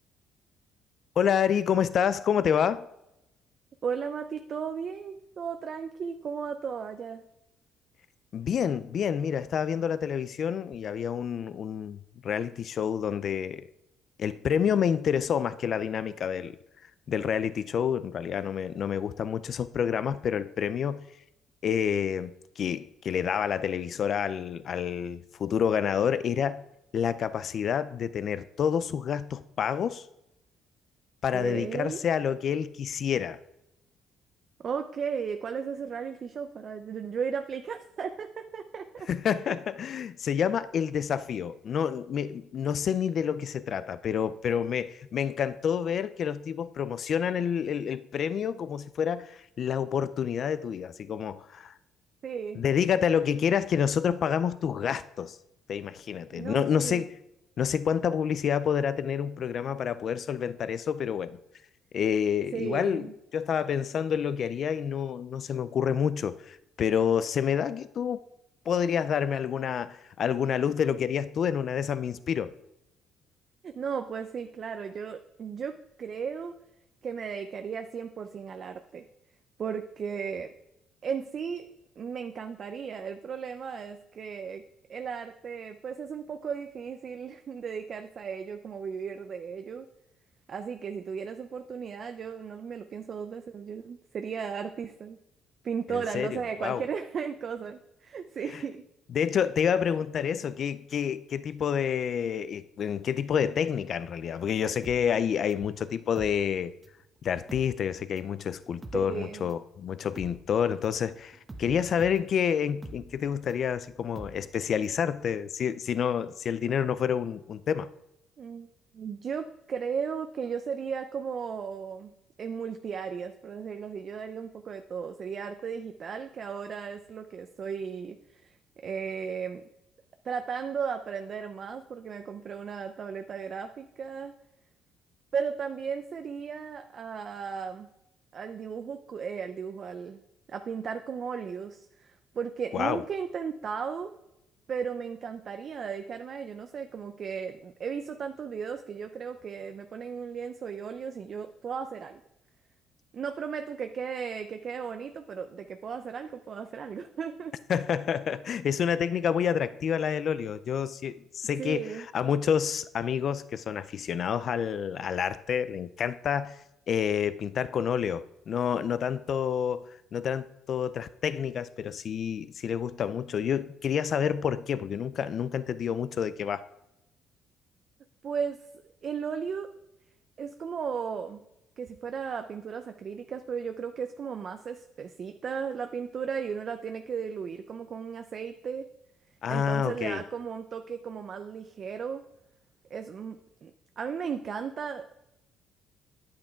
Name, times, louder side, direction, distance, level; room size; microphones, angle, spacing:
voice 1, 1.2-2.9 8.3-13.7 14.2-16.6 17.1-21.0 21.6-26.6 26.9-30.0 31.2-33.4 39.1-51.7 52.5-55.4 55.7-57.1 57.6-61.4 61.9-63.1 63.3-68.2 68.7-72.5 95.9-96.8 99.1-106.7 107.2-117.9 142.7-143.0 157.7-166.6 166.9-169.9 170.1-176.6 189.4-190.2, left 8 dB, 55° left, 0.4 m, -28 dB
voice 2, 3.8-7.2 31.3-32.0 34.6-39.1 52.2-52.6 56.3-57.0 62.5-63.1 73.6-76.6 77.0-79.1 79.6-80.5 81.0-81.7 82.0-84.6 84.9-89.9 90.5-95.2 95.6-98.8 108.9-109.5 118.4-118.7 118.9-122.1 122.4-129.6 130.2-134.3 135.3-137.9 138.3-140.2 140.5-144.1 144.7-152.2 153.1-157.6 161.6-162.1 178.2-178.6 179.0-179.7 180.4-181.4 181.8-188.9 189.5-192.2 192.9-193.7 194.0-195.3, right 6 dB, 45° right, 0.6 m, -35 dB
sound 1, 104.8-107.0 107.3-115.0 115.3-115.4, right 2 dB, 20° right, 1.2 m, -47 dB
10.0 x 8.6 x 3.5 m
cardioid pair, 100°, 0 cm